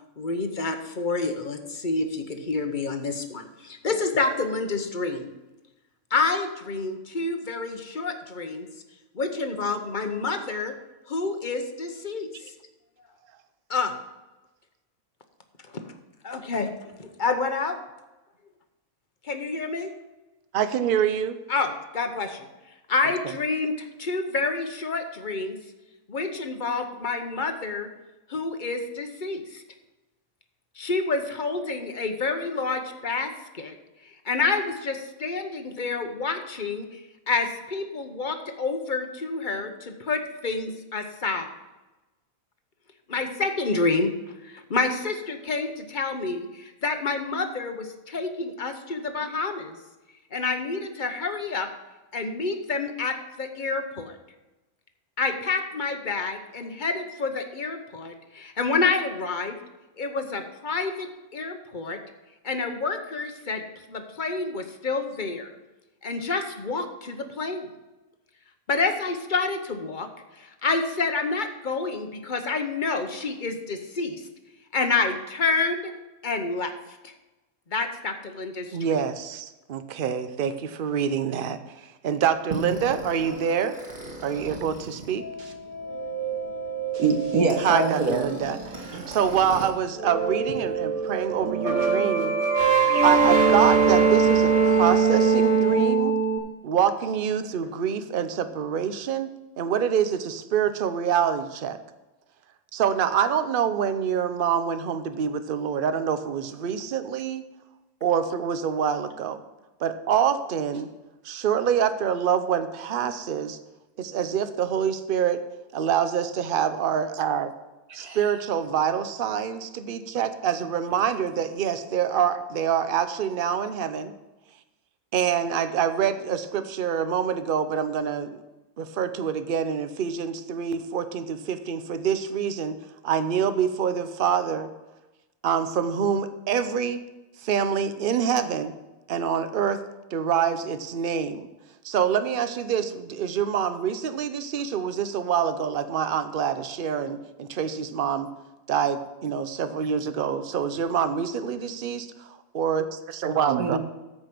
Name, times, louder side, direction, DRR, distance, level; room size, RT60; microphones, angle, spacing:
voice 1, 0.2-5.3 6.1-8.7 9.1-10.7 11.1-12.5 13.7-13.9 15.7-15.8 16.2-16.7 17.0-17.8 19.2-19.9 21.5-22.5 22.9-25.6 26.1-27.9 28.3-29.6 30.8-33.7 34.2-41.5 43.1-49.8 50.3-51.7 52.1-54.1 55.2-59.6 60.0-62.0 62.4-63.6 63.9-65.5 66.0-67.7 68.7-70.1 70.4-74.2 74.7-75.9 76.2-76.7 77.0-77.1 77.7-79.0, left 3 dB, 35° left, 6 dB, 1.0 m, -28 dB
voice 2, 20.5-21.4 78.7-83.7 84.2-85.2 87.6-92.4 93.0-96.1 96.6-99.3 99.6-101.8 102.7-107.4 108.0-109.4 109.8-110.9 111.2-113.6 114.0-115.4 115.7-117.5 117.9-124.1 125.1-128.4 128.8-132.8 133.0-134.7 135.4-137.0 137.4-138.7 139.1-139.8 140.1-141.5 141.8-148.3 148.7-153.8, right 8 dB, 50° right, 11 dB, 0.7 m, -26 dB
sound 1, 82.5-89.7 90.0-96.4, right 5 dB, 30° right, 1.8 m, -24 dB
voice 3, 86.9-88.2 88.9-89.0 92.9-93.1 118.0-118.2 153.6-153.8, right 4 dB, 80° right, 3 dB, 1.8 m, -24 dB
13.5 x 5.1 x 6.0 m, 1.1 s
omnidirectional pair, 1.6 m